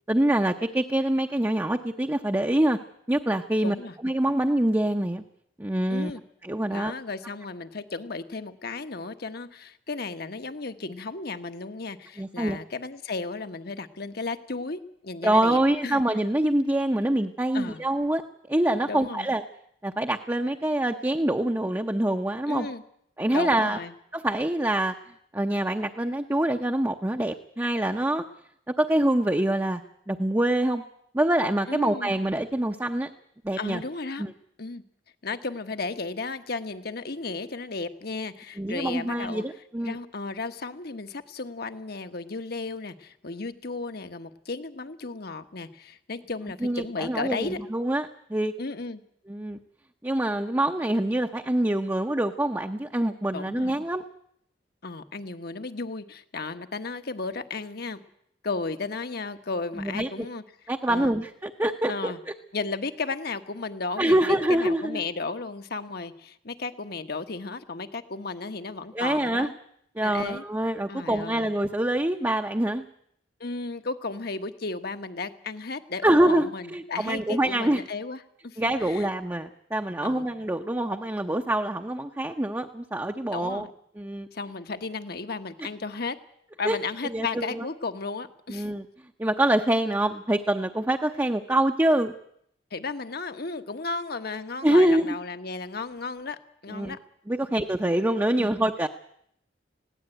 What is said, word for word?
Tính ra là cái cái cái mấy cái nhỏ nhỏ chi tiết đó phải để ý ha, nhất là khi mà Đúng rồi. có mấy cái món bánh dân gian này á. Ừm, Ừm, hiểu rồi đó. đó, rồi xong rồi mình phải chuẩn bị thêm một cái nữa cho nó cái này là nó giống như truyền thống nhà mình luôn nha, Là sao vậy? là cái bánh xèo á là mình phải đặt lên cái lá chuối, nhìn cho nó Trời đẹp. ơi, sao mà nhìn nó dân gian mà nó miền Tây gì Ờ. đâu á, ý là nó không Đúng phải rồi. là là phải đặt lên mấy cái, ơ, chén đũa bình thường để bình thường quá, đúng hông? Ừm, Bạn thấy đúng là rồi. có phải là, ờ, nhà bạn đặt lên lá chuối để cho nó một là nó đẹp, hai là nó nó có cái hương vị, gọi là, đồng quê hông? Với với lại mà cái màu Ừm. vàng mà để trên màu xanh á, đẹp nhỉ? Ờ, đúng rồi đó, Ừm. ừm, nói chung là phải để vậy đó, cho nhìn cho nó ý nghĩa, cho nó đẹp nha. Nhìn như cái Rồi, bông à, bắt hoa vậy đầu đó, ừm. rau ờ, rau sống thì mình sắp xung quanh nè, rồi dưa leo nè, rồi dưa chua nè, rồi một chén nước mắm chua ngọt nè, nói chung Tự là phải nhiên nghe chuẩn kể bị nổi cỡ da đấy đó. gà luôn á, thiệt. Ừm, ừm. Ừm, nhưng mà cái món này hình như là phải ăn nhiều người mới được, phải hông bạn? Chứ ăn một mình là Đúng nó rồi. ngán lắm. Ờ, ăn nhiều người nó mới vui. Trời ơi, mà ta nói cái bữa đó ăn nha, cười ta nói nha, cười mà ai Nát luôn, cũng, ơ, nát cái bánh ờ, luôn. ờ, nhìn là biết cái bánh nào của mình đổ, nhìn biết cái nào của mẹ đổ luôn, xong rồi mấy cái của mẹ đổ thì hết, còn mấy cái của mình á thì nó vẫn Ế còn hả? đó, nó Trời ế. ơi, rồi cuối Trời cùng ai là ơi! người xử lý, ba bạn hả? Ừm, cuối cùng thì buổi chiều ba mình đã ăn hết để ủng hộ mình, tại Không ăn thấy cũng cái phải của mình ăn, nó ế quá. gái rượu làm mà, sao mà nỡ hông Ờ. ăn được, đúng hông? Hổng ăn là bữa sau là hổng có món khác nữa, cũng sợ chứ Đúng rồi, bộ. Ừm. xong mình phải đi năn nỉ ba mình ăn cho hết, ba mình ăn hết Dễ ba thương cái quá. cuối cùng luôn á. Ừm, nhưng mà có lời khen nào hông? Thiệt tình là cũng phải có khen một câu chứ. Thì ba mình nói: "Ừm, cũng ngon rồi mà, ngon rồi, lần đầu làm vầy là ngon ngon đó, ngon Ừm, đó." biết có khen từ thiện hông nữa, nhưng mà thôi kệ.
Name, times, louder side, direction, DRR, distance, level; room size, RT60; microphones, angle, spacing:
voice 1, 0.1-2.8 3.1-3.7 4.0-5.2 5.6-6.1 6.4-6.9 12.2-12.6 15.2-18.2 18.5-19.4 19.8-22.7 23.2-23.8 24.1-24.9 25.3-28.2 28.7-29.8 30.1-30.8 31.1-33.1 33.4-33.8 34.2-34.3 38.6-39.9 46.6-48.5 49.3-49.6 50.0-54.0 59.8-60.1 60.7-62.1 64.0-65.0 68.9-69.5 70.0-72.8 76.0-77.8 78.6-83.7 84.0-84.3 86.6-86.8 87.1-87.7 88.5-88.9 89.2-92.1 94.6-95.2 96.7-97.0 97.3-98.9, right 1 dB, 15° right, 3 dB, 0.8 m, -25 dB
voice 2, 3.6-3.9 5.9-6.2 6.7-16.0 17.5-17.8 18.9-19.3 22.5-22.8 23.3-23.9 31.7-32.1 33.6-34.2 34.6-34.8 35.2-39.4 39.8-47.6 48.6-49.0 53.3-53.7 54.8-58.0 58.4-60.4 60.9-61.1 61.9-62.2 62.5-69.5 70.0-70.4 70.9-71.5 73.4-79.1 80.0-80.2 83.3-83.7 84.3-86.2 86.6-88.7 92.7-97.0 98.4-98.5, left 3 dB, 60° left, 8 dB, 1.3 m, -34 dB
20.0 x 16.5 x 9.1 m, 0.71 s
head